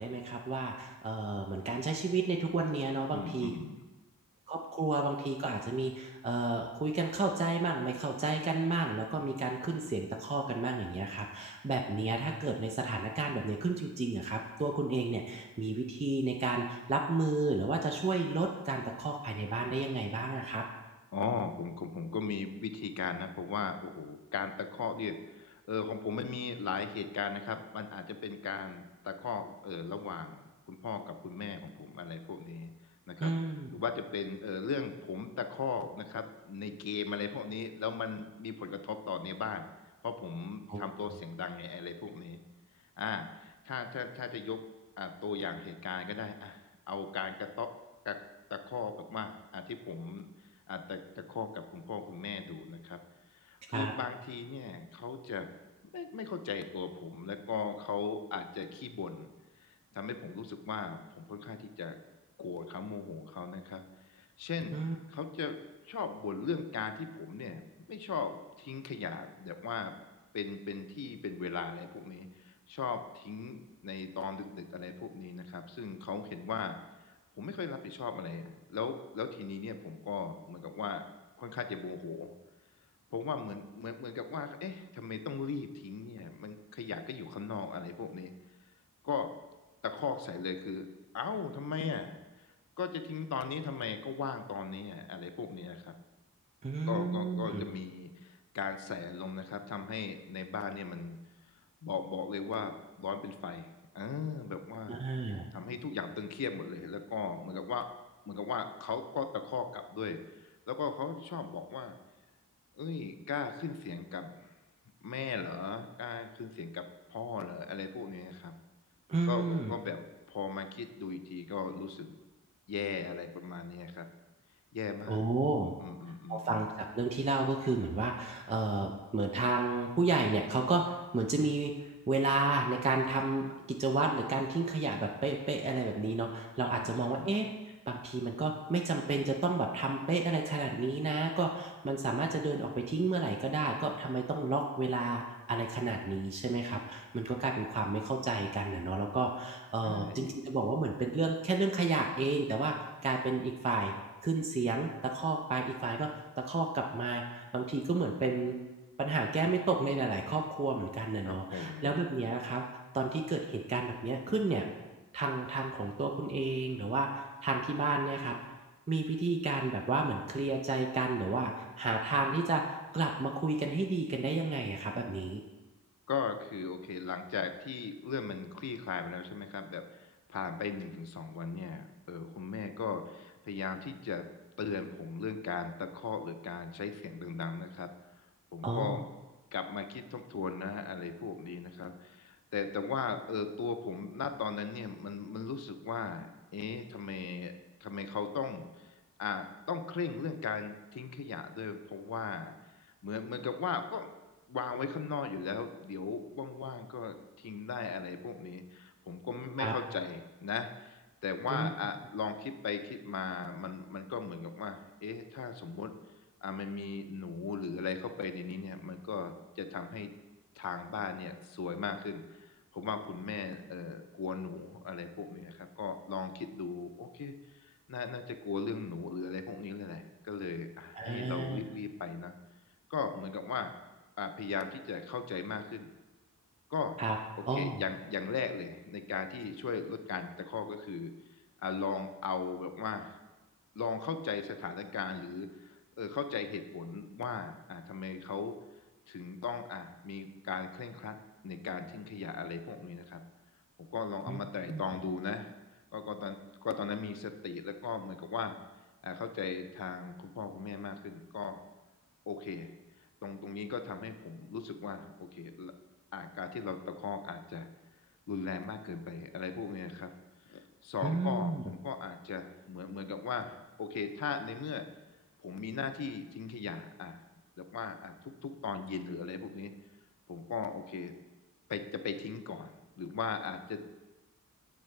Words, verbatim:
ได้ไหมครับว่าเอ่อเหมือนการใช้ชีวิตในทุกวันเนี้ยเนาะบางทีอืมครอบครัวบางทีก็อาจจะมีเอ่อคุยกันเข้าใจมั่งไม่เข้าใจกันมั่งแล้วก็มีการขึ้นเสียงตะคอกกันบ้างอย่างเงี้ยครับแบบเนี้ยถ้าเกิดในสถานการณ์แบบนี้ขึ้นจริงๆอะครับตัวคุณเองเนี่ยมีวิธีในการรับมือหรือว่าจะช่วยลดการตะคอกภายในบ้านได้ยังไงบ้างอะครับอ๋อผมผมผมก็มีวิธีการนะเพราะว่าโอ้โฮการตะคอกเนี่ยเอ่อของผมมันมีหลายเหตุการณ์นะครับมันอาจจะเป็นการตะคอกเอ่อระหว่างคุณพ่อกับคุณแม่ของผมอะไรพวกนี้นะคอืรับมหรือว่าจะเป็นเอ่อเรื่องผมตะคอกนะครับในเกมอะไรพวกนี้แล้วมันมีผลกระทบต่อในบ้านเพราะผมโอ้ทำตัวเสียงดังไงอะไรพวกนี้อาถ้าถ้าถ้าจะยกอ่าตัวอย่างเหตุการณ์ก็ได้อะเอาการกระต๊อกกะตะคอกแบบว่าอ่าที่ผม อาจจะตะคอกกับคุณพ่อคุณแม่ดูนะครับคือบางครับทีเนี่ยเขาจะไม่ไม่เข้าใจตัวผมแล้วก็เขาอาจจะขี้บ่นทำให้ผมรู้สึกว่าผมค่อนข้างที่จะโกรธเขาโมโหเขานะครับเช่นอืมเขาจะชอบบ่นเรื่องการที่ผมเนี่ยไม่ชอบทิ้งขยะแบบว่าเป็นเป็นที่เป็นเวลาอะไรพวกนี้ชอบทิ้งในตอนดึกๆอะไรพวกนี้นะครับซึ่งเขาเห็นว่า ผมไม่ค่อยรับผิดชอบอะไรแล้วแล้วทีนี้เนี่ยผมก็เหมือนกับว่าค่อนข้างจะโมโหเพราะว่าเหมือนเหมือนเหมือนกับว่าเอ๊ะทำไมต้องรีบทิ้งเนี่ยมันขยะก็อยู่ข้างนอกอะไรพวกนี้ก็ตะคอกใส่เลยคืออ้าวทำไมอะก็จะทิ้งตอนนี้ทำไมก็ว่างตอนนี้อะอะไรพวกนี้อะครับอืก็ก็ก็จะมีมการใส่อารมณ์นะครับทำให้ในบ้านเนี่ยมันบอกบอกเลยว่าร้อนเป็นไฟอาแบบว่า อาทำให้ทุกอย่างตึงเครียดหมดเลยแล้วก็เหมือนกับว่าเหมือนกับว่าเขาก็ตะคอกกลับด้วยแล้วก็เขาชอบบอกว่าเฮ้ยกล้าขึ้นเสียงกับแม่เหรอกล้าขึ้นเสียงกับพ่อเหรออะไรพวกนี้อะครับอืก็ผมมก็แบบพอมาคิดดูอีกทีก็รู้สึกแย่อะไรประมาณนี้อะครับแย่มาโอ้ กอืมพอฟังๆจากเรื่องที่เล่าก็คือเหมือนว่าเอ่อเหมือนทางผู้ใหญ่เนี่ยเขาก็เหมือนจะมีเวลาในการทำกิจวัตรหรือการทิ้งขยะแบบเป๊ะๆอะไรแบบนี้เนาะเราอาจจะมองว่าเอ๊ะบางทีมันก็ไม่จำเป็นจะต้องแบบทำเป๊ะอะไรขนาดนี้นะก็มันสามารถจะเดินออกไปทิ้งเมื่อไหร่ก็ได้ก็ทำไมต้องล็อกเวลาอะไรขนาดนี้ใช่ไหมครับมันก็กลายเป็นความไม่เข้าใจกันอะเนาะแล้วก็เอ่ๆใช่อจริงๆจะบอกว่าเหมือนเป็นเรื่องแค่เรื่องขยะเองแต่ว่ากลายเป็นอีกฝ่าย ขึ้นเสียงตะคอกไปอีกฝ่ายก็ตะคอกกลับมาบางทีก็เหมือนเป็นปัญหาแก้ไม่ตกในหลายๆครอบครัวเหมือนกันน่ะเนาะครับผมแล้วแบบเนี้ยครับตอนที่เกิดเหตุการณ์แบบเนี้ยขึ้นเนี่ยทางทางของตัวคุณเองหรือว่าทางที่บ้านเนี่ยครับมีวิธีการแบบว่าเหมือนเคลียร์ใจกันหรือว่าหาทางที่จะกลับมาคุยกันให้ดีกันได้ยังไงอะครับแบบนี้ก็คือโอเคหลังจากที่เรื่องมันคลี่คลายไปแล้วใช่ไหมครับแบบผ่านไปหนึ่งถึงสองวันเนี่ยเอ่อคุณแม่ก็พยายามที่จะเตือนผมเรื่องการตะคอกหรือการใช้เสียงดังๆนะครับผมอ๋อก็กลับมาคิดทบทวนนะอะไรพวกนี้นะครับแต่แต่ว่าเอ่อตัวผมณตอนนั้นเนี่ยมันมันรู้สึกว่าเอ๊ะทำไมทำไมเขาต้องอ่าต้องเคร่งเรื่องการทิ้งขยะด้วยเพราะว่า เหมือนเหมือนกับว่าก็วางไว้ข้างนอกอยู่แล้วเดี๋ยวว่างๆก็ทิ้งได้อะไรพวกนี้ผมก็คไม่เข้าใจรับนะแต่ว่าอือะมลองคิดไปคิดมามันมันก็เหมือนกับว่าเอ๊ะถ้าสมมุติอ่ามันมีหนูหรืออะไรเข้าไปในนี้เนี่ยมันก็จะทำให้ทางบ้านเนี่ยซวยมากขึ้นผมว่าคุณแม่เอ่อกลัวหนูอะไรพวกนี้อะครับก็ลองคิดดูโอเคน่าน่าจะกลัวเรื่องหนูหรืออะไรพวกนี้เนี่ยแหละก็เลยอะอให้เราา รีบๆไปนะ ก็เหมือนกับว่าอ่าพยายามที่จะเข้าใจมากขึ้นก็ครับโอเคอ้ออย่างอย่างแรกเลยในการที่ช่วยลดการตะคอกก็คืออ่าลองเอาแบบว่าลองเข้าใจสถานการณ์หรือเอ่อเข้าใจเหตุผลว่าอ่าทำไมเขาถึงต้องอ่ามีการเคร่งครัดในการทิ้งขยะอะไรพวกนี้นะครับผมก็ลองเอามาไตร่ตรองดูนะก็ก็ตอนก็ตอนนั้นมีสติแล้วก็เหมือนกับว่าอ่าเข้าใจทางคุณพ่อคุณแม่มากขึ้นก็ โอเคตรงตรงนี้ก็ทำให้ผมรู้สึกว่าโอเคละอาการที่เราตะคอกอาจจะรุนแรงมากเกินไปอะไรพวกเนี้ยครับอืสองก็ผมมก็อาจจะเหมือนเหมือนกับว่าโอเคถ้าในเมื่อผมมีหน้าที่ทิ้งขยะอะแบบว่าอะทุกๆตอนเย็นหรืออะไรพวกนี้ผมก็โอเคไปจะไปทิ้งก่อนหรือว่าอาจจะ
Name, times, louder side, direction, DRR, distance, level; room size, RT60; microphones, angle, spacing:
voice 1, 0.0-3.5 4.5-20.6 33.2-33.7 40.7-40.9 53.7-53.9 64.7-65.0 96.6-97.6 104.9-105.5 119.1-119.7 125.1-125.7 126.3-137.5 137.9-152.8 153.0-153.9 154.2-158.6 159.0-162.6 162.9-164.7 165.1-168.4 168.9-175.4 188.6-189.0 209.6-209.7 211.5-211.7 231.0-231.6 237.0-237.2 237.5-237.8 254.3-254.4 254.7-254.8 271.0-271.6, right 3 dB, 30° right, 4 dB, 0.4 m, -32 dB
voice 2, 3.1-3.8 21.1-32.7 33.1-33.3 33.7-39.7 40.0-42.4 43.0-44.6 45.0-46.6 46.9-47.7 48.1-48.2 48.5-50.3 50.7-53.0 53.5-55.5 55.9-59.3 59.9-62.0 62.4-63.8 64.4-64.8 65.1-65.6 65.9-67.6 67.9-69.9 70.3-72.3 72.7-76.8 77.4-81.0 81.4-82.3 83.1-88.3 89.0-89.3 89.8-90.9 91.1-92.2 92.8-95.9 96.9-101.2 101.8-103.7 103.9-105.0 105.5-107.9 108.3-110.2 110.7-112.0 112.8-114.3 115.0-116.8 117.1-118.5 119.3-120.0 120.3-122.1 122.7-124.1 124.7-125.2 125.8-126.6 136.7-137.3 149.8-150.4 161.3-162.0 176.1-184.3 184.6-187.9 188.5-189.0 189.5-196.3 196.5-197.5 197.8-198.9 199.2-202.5 203.0-204.1 204.5-215.9 216.4-220.1 220.6-222.2 222.7-227.3 227.9-232.3 232.9-233.8 234.2-235.9 236.7-237.0 237.6-241.1 241.6-243.2 243.8-245.5 246.0-248.6 249.1-251.2 251.4-253.2 253.8-255.5 255.9-258.6 259.0-261.6 262.3-262.7 263.2-265.7 266.1-267.7 268.3-270.1 270.5-274.8 275.4-277.2 277.6-279.7 280.3-281.1 281.7-283.9, left 6 dB, 90° left, 9 dB, 0.4 m, -38 dB
8.0 x 3.9 x 3.2 m, 1.1 s
head